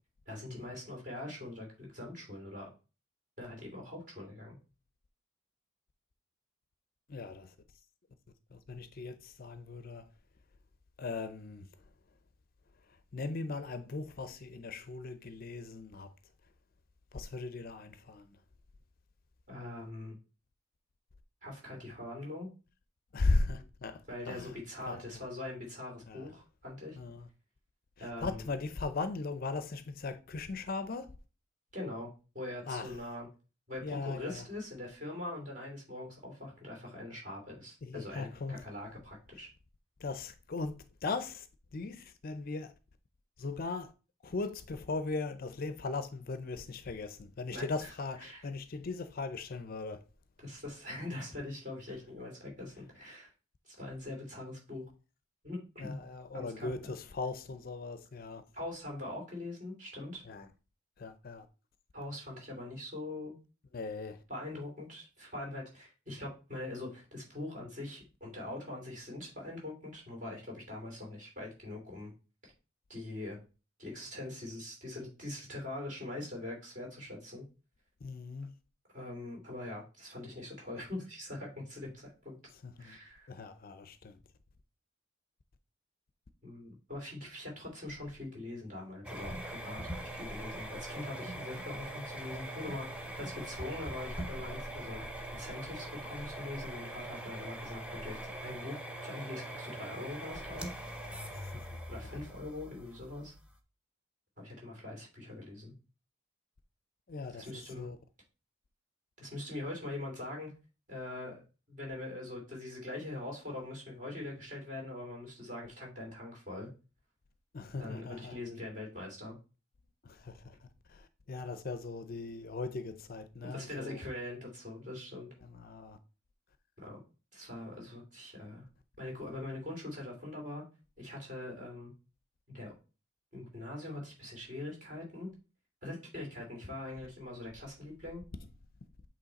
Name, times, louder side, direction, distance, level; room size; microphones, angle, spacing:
voice 1, 0.3-2.7 3.4-4.6 19.5-20.2 21.4-22.5 24.1-27.0 28.0-28.5 31.7-33.3 33.7-39.5 47.5-47.9 48.2-48.4 50.4-53.3 53.6-54.8 55.4-56.0 56.3-56.9 58.5-60.2 61.9-63.3 64.3-72.1 72.4-72.5 72.9-73.4 73.8-77.4 78.9-82.4 82.8-83.3 86.4-95.0 95.3-100.7 101.9-103.3 104.4-105.7 107.3-107.9 109.2-110.5 110.9-116.7 117.8-119.4 123.4-125.3 126.8-127.0 127.3-128.7 129.0-130.6 131.0-131.9 132.5-132.7 133.3-135.3 135.8-138.2, left 2 dB, 40° right, 2.9 m, -43 dB
voice 2, 7.1-7.5 8.5-10.1 11.0-11.7 13.1-16.1 17.1-18.4 23.1-24.5 24.9-25.0 26.1-26.3 27.0-27.3 28.0-31.1 32.7-32.9 33.8-34.4 37.8-38.6 40.0-41.5 41.7-42.7 43.4-43.9 44.2-50.0 55.8-58.4 60.3-60.5 61.0-61.5 63.7-64.2 78.0-78.5 82.6-83.0 83.3-84.2 101.3-102.2 107.1-108.0 117.5-118.4 120.0-120.6 120.9-124.0 125.4-126.0, left 3 dB, 45° left, 0.5 m, -38 dB
sound 1, 89.0-103.6, right 1 dB, 5° right, 0.6 m, -42 dB
8.1 x 3.1 x 4.1 m
head